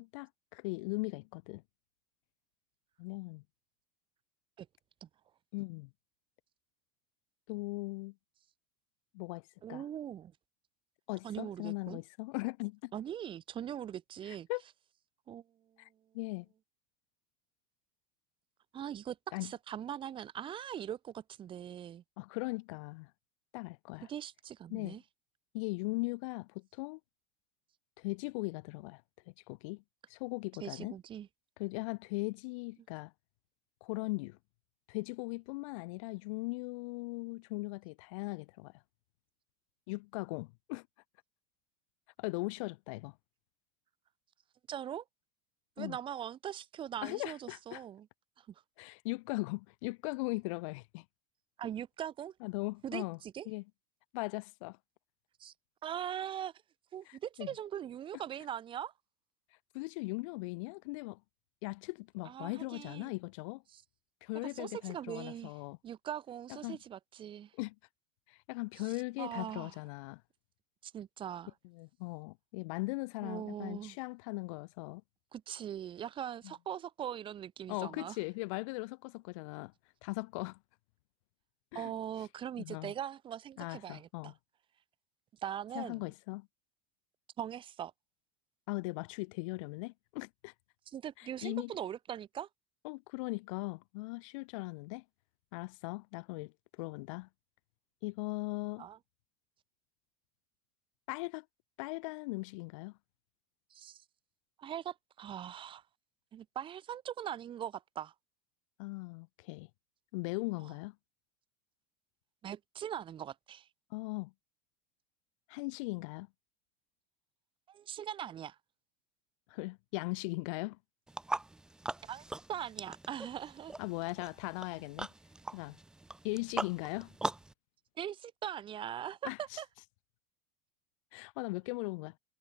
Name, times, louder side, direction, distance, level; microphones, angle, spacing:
voice 1, 0.0-1.6 3.0-3.4 5.5-5.9 7.5-8.1 9.1-9.4 9.7-9.8 11.1-12.9 14.5-14.6 15.8-15.9 16.1-16.5 19.3-19.5 22.2-23.1 23.5-24.1 24.7-25.0 25.5-27.0 28.0-29.0 29.5-29.8 30.1-31.0 31.6-33.1 33.8-34.4 34.9-38.7 39.9-40.9 42.2-43.1 45.8-46.0 47.0-47.8 48.8-51.0 52.4-53.2 53.5-53.6 54.1-54.8 57.1-57.5 59.7-61.2 61.6-63.6 64.2-65.8 66.6-66.8 67.6-67.7 68.3-70.2 71.8-75.0 77.7-79.7 80.0-80.6 81.7-81.9 82.6-82.9 83.6-84.3 85.7-86.5 88.7-90.5 91.2-91.7 92.8-95.0 95.5-97.3 98.0-98.9 101.1-101.4 101.8-102.9 108.8-109.7 110.1-110.9 113.9-114.3 115.5-116.3 119.5-120.8 123.8-125.1 125.5-125.8 126.2-127.1 129.2-129.6 131.1-132.1, left 25 dB, 70° left, 1.1 m, -39 dB
voice 2, 9.6-10.3 11.2-12.0 12.9-14.5 15.3-15.8 18.7-22.0 24.1-25.0 30.6-31.3 44.7-45.0 45.8-48.1 48.4-48.6 51.6-52.3 52.8-53.5 55.4-55.5 55.8-56.5 56.9-58.9 62.2-63.1 63.7-63.8 64.4-65.6 65.8-67.5 68.7-69.8 70.8-71.5 73.2-74.0 75.3-78.2 81.7-84.3 85.3-86.1 87.4-87.9 90.9-92.5 98.8-99.0 103.7-104.0 104.6-105.8 106.3-108.1 110.7-110.8 112.4-113.7 117.7-118.6 122.0-123.7 128.0-129.7, right 10 dB, 30° right, 1.9 m, -41 dB
sound 1, 121.1-127.5, right 2 dB, 5° right, 0.3 m, -41 dB
supercardioid pair, 140°, 17 cm